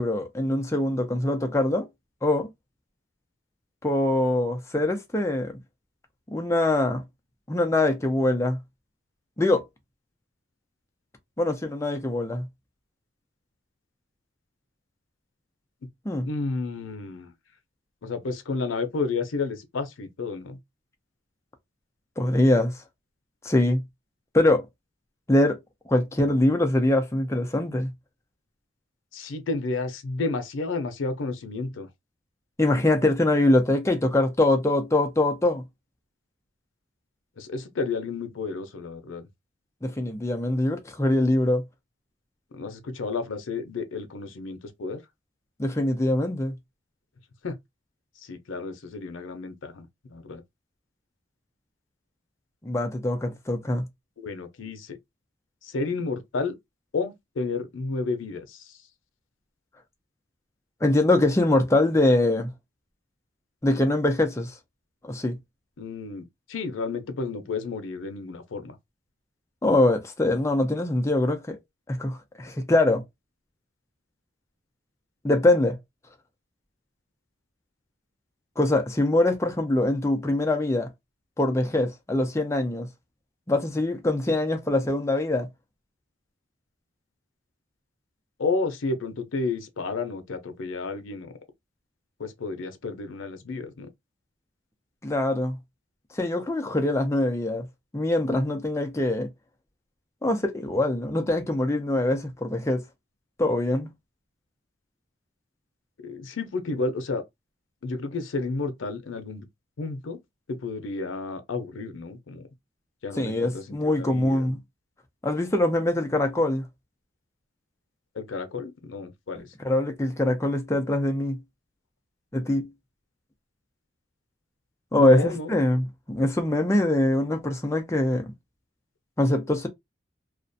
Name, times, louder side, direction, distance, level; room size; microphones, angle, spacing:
voice 1, 0.0-1.9 2.2-2.5 3.8-5.6 6.3-7.0 7.5-8.6 9.4-9.6 11.4-12.5 16.1-16.3 22.2-22.8 23.4-23.8 24.3-24.7 25.3-25.6 25.9-27.9 32.6-35.6 39.8-41.6 45.6-46.6 52.6-53.8 60.8-62.5 63.6-64.5 65.0-65.4 69.6-71.6 71.9-73.0 75.2-75.8 78.6-80.9 81.4-82.9 83.5-85.5 95.0-95.6 96.1-97.7 97.9-99.3 100.2-102.8 103.4-103.9 113.1-114.6 115.2-116.6 119.6-121.4 122.3-122.7 124.9-128.3 129.2-129.7, left 1 dB, 15° left, 0.5 m, -23 dB
voice 2, 16.3-17.3 18.0-20.6 29.1-31.9 37.4-39.3 42.5-45.0 47.4-47.6 48.2-50.4 54.2-55.0 55.6-56.5 56.9-58.6 65.8-68.8 88.4-91.3 92.2-93.9 106.0-107.2 107.8-109.5 109.8-110.2 110.5-112.4 113.0-114.5 118.2-119.5 124.9-125.6, left 3 dB, 90° left, 0.6 m, -31 dB
2.5 x 2.1 x 2.5 m
head